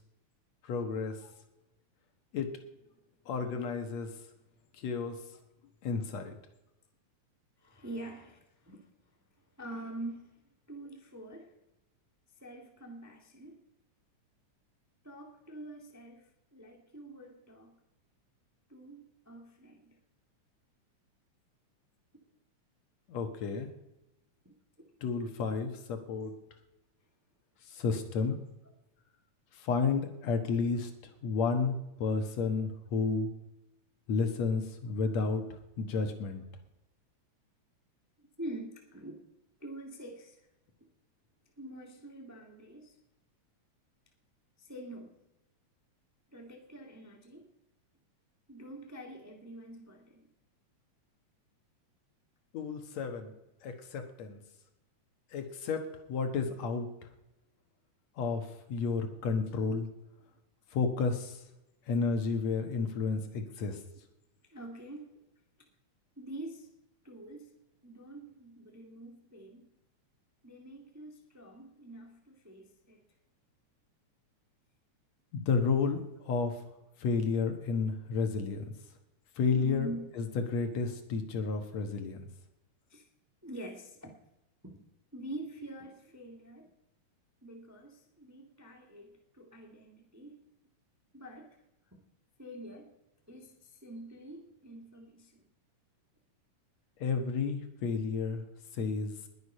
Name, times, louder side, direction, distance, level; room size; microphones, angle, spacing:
voice 1, 0.6-1.2 2.3-2.5 3.3-4.1 4.8-5.2 5.8-6.3 23.1-23.7 25.0-26.3 27.7-28.4 29.5-30.9 31.2-33.3 34.1-35.4 35.8-36.4 52.5-53.3 53.6-54.4 55.3-55.8 56.1-56.9 58.2-59.9 60.7-61.4 61.9-63.8 75.3-76.0 76.3-76.6 77.0-78.8 79.4-79.9 80.2-82.3 97.0-98.4 98.7-99.1, left 4 dB, 65° left, 2.5 m, -31 dB
voice 2, 7.6-8.8 9.6-10.3 10.7-11.5 12.4-13.6 15.0-17.8 18.7-19.9 22.1-22.2 24.4-24.5 38.2-39.1 39.6-40.4 41.6-43.0 44.6-45.2 46.3-47.5 48.5-50.3 64.4-65.1 66.2-66.7 67.0-67.5 67.8-69.7 70.4-73.0 76.2-76.3 79.5-80.1 82.9-83.0 83.4-84.1 84.6-84.8 85.1-86.7 87.4-90.4 91.1-91.6 92.4-93.0 93.3-95.4, right 1 dB, 10° right, 1.3 m, -46 dB
20.5 x 8.3 x 5.6 m
omnidirectional pair, 3.4 m